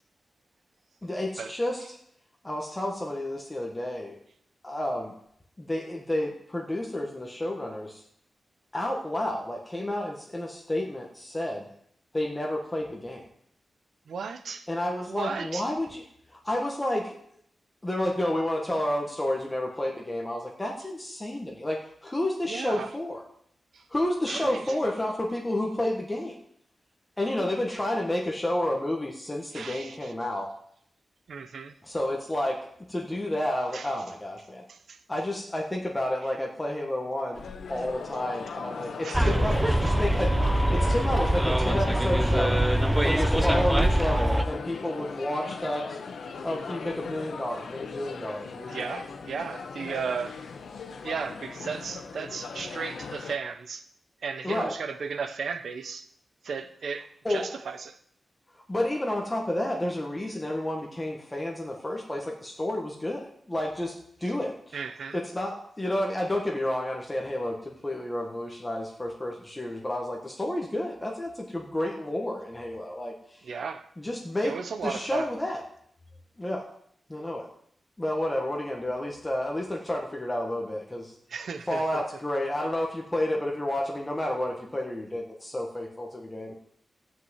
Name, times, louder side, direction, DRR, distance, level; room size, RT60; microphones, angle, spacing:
voice 1, 1.0-2.0 2.4-4.2 4.6-5.1 5.6-8.0 8.7-11.7 12.1-13.2 14.7-16.0 16.3-17.2 17.8-23.2 23.9-26.4 27.2-30.5 31.8-34.6 35.1-37.4 37.7-42.6 43.0-46.0 46.4-48.8 54.4-54.8 57.2-57.5 58.7-64.8 65.1-73.4 74.0-74.6 74.8-75.6 76.4-76.6 77.1-77.5 78.0-81.1 81.7-86.5, left 1 dB, 15° left, 0 dB, 1.5 m, -30 dB
voice 2, 14.1-14.7 15.1-15.6 22.5-22.9 23.7-23.8 24.3-24.8 29.5-30.1 31.3-31.7 33.7-33.9 34.7-35.0 39.0-39.5 48.7-50.4 51.0-53.8 54.2-56.1 56.4-58.0 64.2-64.3 64.7-65.2 73.4-73.9 74.4-75.3 81.3-82.0, right 5 dB, 75° right, 10 dB, 1.0 m, -35 dB
sound 1, 37.3-53.4, left 5 dB, 90° left, 1.3 m, -39 dB
Bus, 39.1-44.4, right 1 dB, 5° right, 0.8 m, -23 dB
14.5 x 6.0 x 8.1 m, 0.69 s
wide cardioid pair, 140°, 0 cm